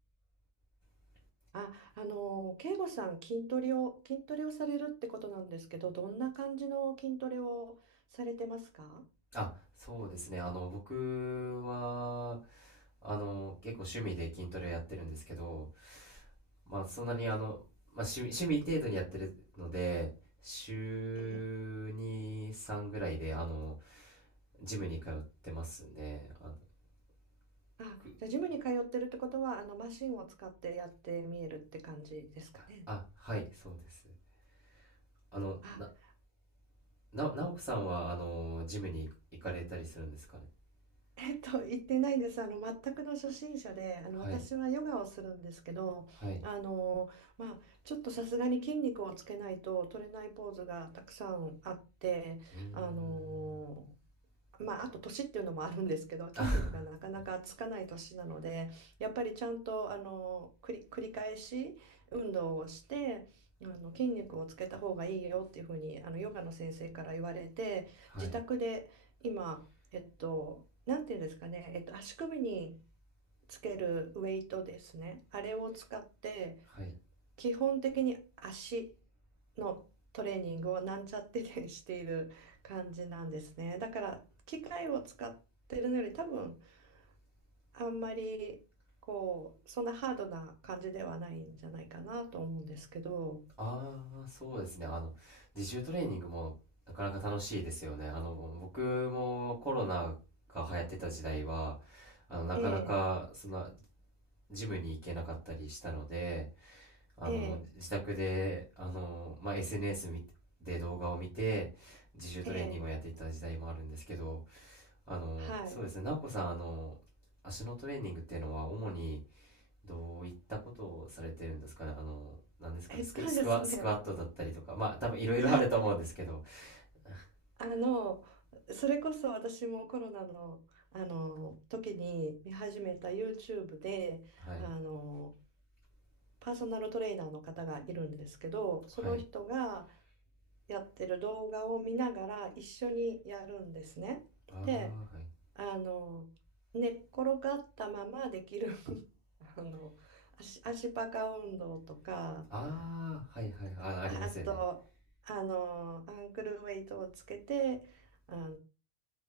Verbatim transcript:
あ、あの、慶吾さん、筋トレを、筋トレをされるってことなんですけど、どんな感じの筋トレをされてますか？あ、そうですね。あの、僕は、あの、結構趣味で筋トレやってるんですけど、まあ、そんなにあの、まあ、趣味、趣味程度にやってるので、週に、さんぐらいで、あの、ジムに通ってますね。あの、あ、くじゃあジムに通ってるってことは、あの、マシンを使ってやってみえるって感じですかね。あ、はい、そうです。あの、あ、な、な、直子さんは、あの、ジムに行かれたりするんですかね。えっと、言ってないです。あの、全くの初心者で、あの、はい、私はヨガをするんですけど、はい。あの、まあ、ちょっとさすがに筋肉をつけないと取れないポーズがたくさんあって、うーあん。の、まあ、あと年っていうのもあるんですけど、筋肉がなかなかつかない年なので、やっぱりちゃんと、あの、繰り、繰り返し運動をして、あの筋肉をつけた方がいいよっていうふうにあのヨガの先生から言われて、自はい。宅で今、えっと、なんていうんですかね、えっと、足首につけるウェイトですね。あれを使って、はい。基本的に足のトレーニングをなんちゃってでしている感じなんですね。だから機械を使ってるのより多分あんまりこうそんなハードな感じではないんじゃないかなと思うんですけど。ああ、そうですね。あの、自重トレーニングもなかなか楽しいですよね。あの、僕もコロナが流行ってた時代は、あの、なかなええ、か、そんな、ジムに行けなかったりしたので、あの、ええ、自宅で、あの、まあ、エスエヌエス 見てで動画を見て、自重トレーニングをええ、やっていた時代もあるんですけど、あの、はい。そうですね。直子さん、あの、足のトレーニングっていうのは、主に、どういったことをされてるんですかね。あの、なんですかね。スク、えっとでスクワ、スクすね、ワットだったりとか、まあ、多分いろいろあると思うんですけど。あの、それこそ私もコロナの、あの時に見始めた YouTube で、はい、あのパーソナルトレーナーの方がいるんですけど、そのはい、人がやってる動画を見ながら一緒にやるんですね。あで、あ、はい、あの寝っ転がったままできるあの足、足パカ運動とか、ああ、はい、はい、あ、ありまあすよね。と、あの、アンクルウェイトをつけて、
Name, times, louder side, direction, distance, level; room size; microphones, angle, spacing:
voice 1, 1.5-7.8 8.1-9.0 21.2-21.4 27.8-32.9 35.6-35.8 41.2-53.9 54.6-63.3 63.6-69.6 69.9-70.6 70.9-72.8 73.5-76.6 77.4-78.9 79.6-79.8 80.1-84.2 84.5-85.4 85.7-87.0 87.7-88.6 89.1-93.4 102.5-102.9 107.2-107.6 112.4-112.8 115.4-115.8 122.9-123.9 125.4-125.6 127.6-128.4 128.7-130.6 130.9-135.3 136.4-139.9 140.7-144.2 144.6-145.0 145.6-146.3 146.7-149.0 149.4-152.5 154.1-154.8 155.2-158.0 158.3-158.6, right 5 dB, 65° right, 0.7 m, -38 dB
voice 2, 9.3-16.3 16.7-17.6 17.9-20.1 20.4-24.2 24.6-26.5 32.6-34.0 34.7-34.9 35.3-35.9 37.1-39.1 39.4-40.2 44.1-44.4 46.2-46.4 52.5-53.2 56.4-56.8 68.1-68.3 76.7-76.9 93.6-96.5 96.9-100.1 100.5-103.7 104.5-110.2 110.6-116.9 117.4-122.3 122.6-127.3 134.4-134.6 139.0-139.2 144.5-145.0 152.5-154.6, right 1 dB, ahead, 0.8 m, -38 dB
2.2 x 2.1 x 3.2 m
omnidirectional pair, 1.1 m